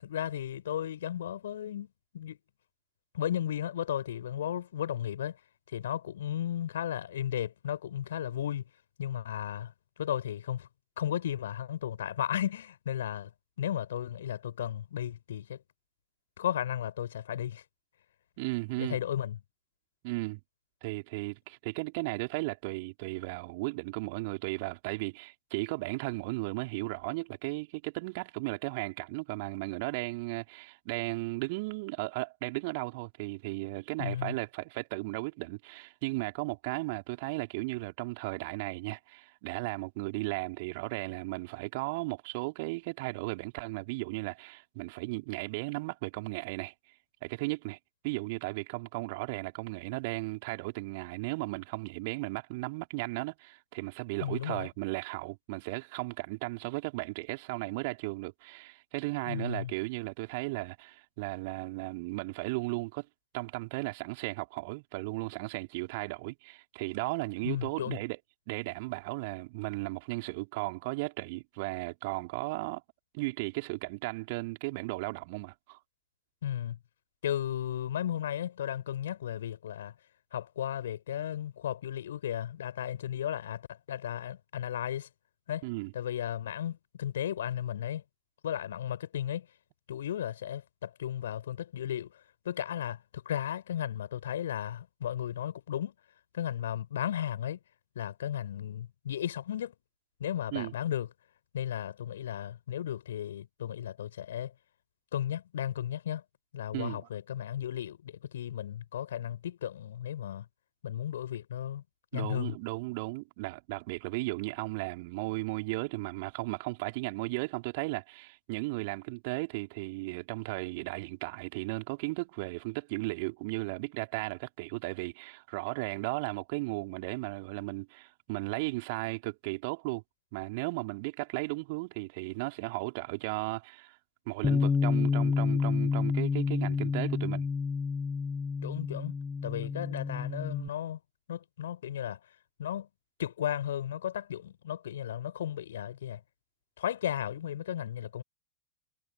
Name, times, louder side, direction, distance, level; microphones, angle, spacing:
voice 1, 0.0-1.9 2.1-2.4 3.1-5.4 5.7-8.6 9.0-10.7 11.0-13.3 13.6-15.6 16.4-17.6 18.8-19.4 34.0-34.3 54.2-54.7 59.3-59.7 67.4-68.0 76.4-76.8 77.2-79.9 80.3-85.1 85.5-85.7 85.9-88.0 88.4-89.5 89.9-92.2 92.4-95.9 96.3-97.6 97.9-99.7 100.2-101.1 101.5-104.5 105.1-106.2 106.5-110.4 110.8-111.8 112.1-112.6 138.6-139.2 139.4-141.0 141.3-142.2 142.6-142.9 143.2-146.2 146.8-148.2, left 10 dB, 60° left, 6.8 m, -34 dB
voice 2, 18.4-19.0 20.0-20.4 20.8-46.7 47.2-47.8 48.0-63.1 63.3-68.2 68.5-72.8 73.1-75.8 85.6-85.9 100.5-100.7 106.7-107.0 112.1-130.0 130.3-134.0 134.3-137.5, right 25 dB, 50° right, 4.1 m, -35 dB
Bass guitar, 134.4-140.7, left 5 dB, 15° left, 0.6 m, -29 dB
figure-of-eight pair, 90°, 0 cm